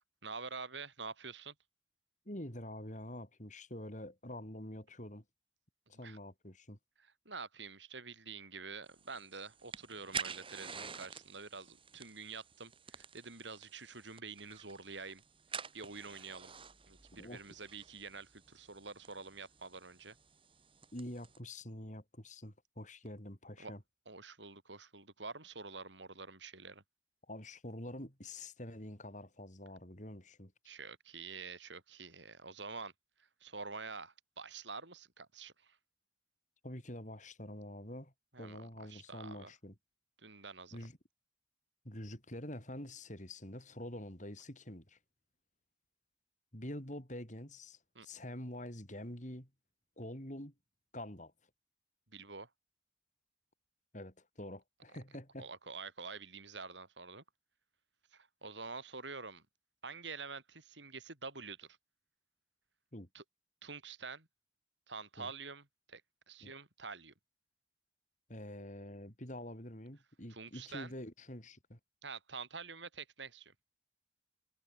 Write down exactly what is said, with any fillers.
Ne haber abi? Ne yapıyorsun? İyidir abi ya, ne yapayım işte öyle random yatıyordum. Sen ne yapıyorsun? Ne yapayım işte bildiğin gibi. Ben de oturuyorum öyle televizyon karşısında. Biraz tüm gün yattım. Dedim birazcık şu çocuğun beynini zorlayayım. Bir oyun oynayalım. Oh, Birbirimize bir iki genel kültür soruları soralım yatmadan önce. iyi yapmışsın, iyi yapmışsın. Hoş geldin Va- paşam. Hoş bulduk, hoş bulduk. Var mı sorularım, morularım bir şeyleri? Abi sorularım istemediğin kadar fazla var, biliyor musun? Çok iyi, çok iyi. O zaman sormaya başlar mısın kardeşim? Tabii ki de başlarım abi. O Hemen zaman başla hazırsan abi. başlıyorum. Dünden hazırım. Yüz, Yüzüklerin Efendisi serisinde Frodo'nun dayısı kimdir? Bilbo Baggins, Hı, Samwise Gamgee, Gollum, Gandalf. Bilbo. Evet, doğru. Kolay kolay kolay bildiğimiz yerden sorduk. O zaman soruyorum. Hangi elementin simgesi W'dur? Hı, T- Tungsten, hı, tantalyum, hı. teknesyum, talyum. Ee, bir daha alabilir miyim? İlk iki Tungsten, ve üçüncü şıkkı. ha tantalyum ve teknesyum.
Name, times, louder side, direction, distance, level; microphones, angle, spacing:
voice 1, 0.2-1.5 6.0-6.2 7.0-15.2 15.5-16.5 16.9-20.2 23.6-23.7 24.1-26.8 30.6-32.9 33.4-35.8 38.3-39.5 40.2-40.9 47.9-48.1 52.1-52.5 55.4-57.2 58.1-59.4 59.8-61.7 63.1-63.2 63.6-64.3 64.9-66.0 66.3-67.1 70.3-70.9 72.0-73.5, right 4 dB, 80° right, 5.9 m, -47 dB
voice 2, 2.3-5.2 6.0-6.8 17.1-17.4 20.9-23.8 27.3-30.5 36.6-38.1 38.4-39.7 40.7-41.0 41.8-45.0 46.5-49.5 50.0-50.5 50.9-51.3 53.9-55.5 62.9-63.1 65.2-65.3 66.4-66.5 68.3-71.8, left 1 dB, 40° left, 7.1 m, -46 dB
sound 1, 8.9-21.4, right 6 dB, 30° right, 3.1 m, -49 dB
head